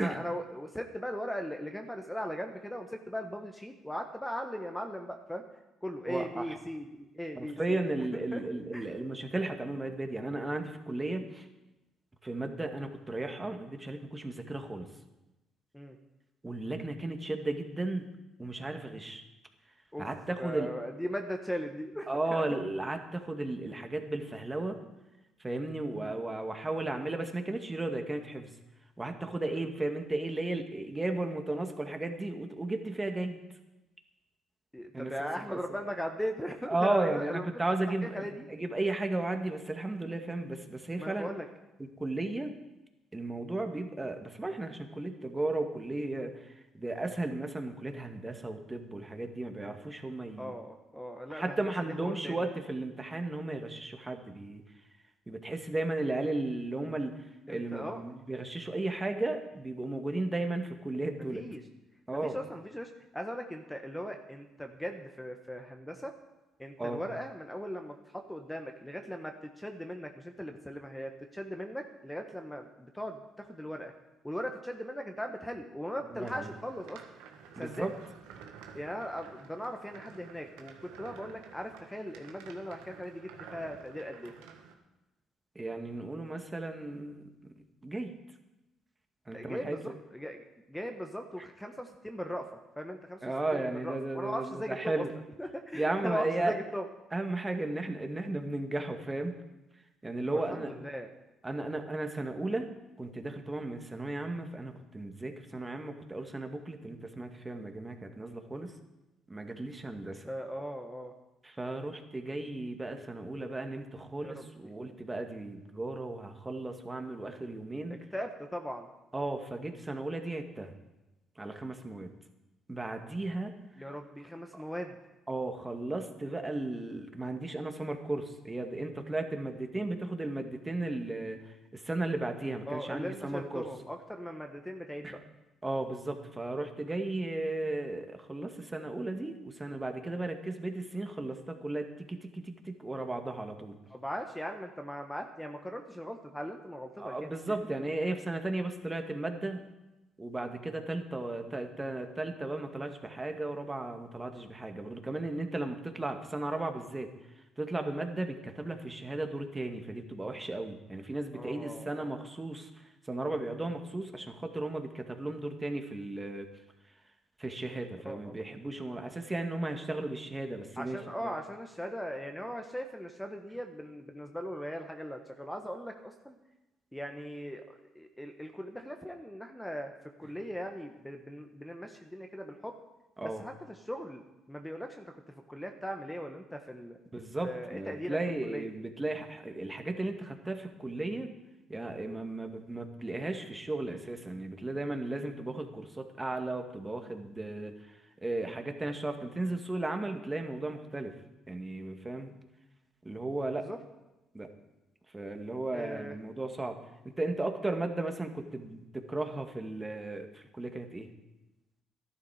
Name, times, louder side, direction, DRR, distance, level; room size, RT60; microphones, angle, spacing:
voice 1, 0.0-5.4 5.8-7.8 8.3-8.4 8.7-8.8 15.7-16.0 19.9-20.1 20.4-22.4 26.0-26.2 29.4-29.6 34.7-37.5 38.1-38.5 41.0-41.5 50.4-51.6 52.0-52.4 57.5-58.0 61.3-61.6 62.1-66.1 66.6-73.9 74.2-77.0 77.6-77.9 78.7-84.3 89.3-92.5 92.8-95.0 95.4-96.8 100.3-101.1 110.2-111.1 114.2-114.5 117.9-118.9 123.8-124.9 132.7-135.2 143.9-147.5 161.3-162.1 168.0-168.4 170.8-176.4 176.9-179.9 180.2-182.7 183.2-184.2 184.5-187.0 187.4-188.7 203.5-203.8 205.7-206.1, equal, 5° left, 5 dB, 1.4 m, -39 dB
voice 2, 6.1-6.6 7.4-11.5 12.2-14.9 16.4-18.1 18.4-19.2 20.0-20.7 22.1-24.8 25.4-28.5 29.0-33.4 34.9-35.6 36.7-41.3 42.0-42.5 43.1-50.5 51.3-54.6 55.3-57.1 57.5-61.4 62.1-62.4 66.8-67.0 76.1-76.5 77.6-77.9 85.6-87.2 87.8-88.1 89.3-89.9 93.2-95.1 95.7-96.6 97.1-99.3 100.0-100.7 101.4-102.7 103.0-108.7 109.3-110.3 111.4-118.0 119.1-120.7 121.4-122.1 122.7-123.6 124.5-124.6 125.3-131.4 131.7-133.7 135.0-135.2 135.6-143.8 147.0-149.7 150.2-157.1 157.6-162.7 163.1-166.5 167.4-171.3 183.2-183.4 187.1-191.3 191.7-197.7 198.2-201.1 201.5-202.3 203.0-203.7 204.3-204.5 205.1-206.8 207.0-211.1, right 2 dB, 20° right, 5 dB, 2.1 m, -35 dB
sound 1, 76.3-84.7, right 7 dB, 80° right, 1.6 m, -51 dB
13.5 x 11.5 x 5.1 m, 0.99 s
hypercardioid pair, 55°, 0 cm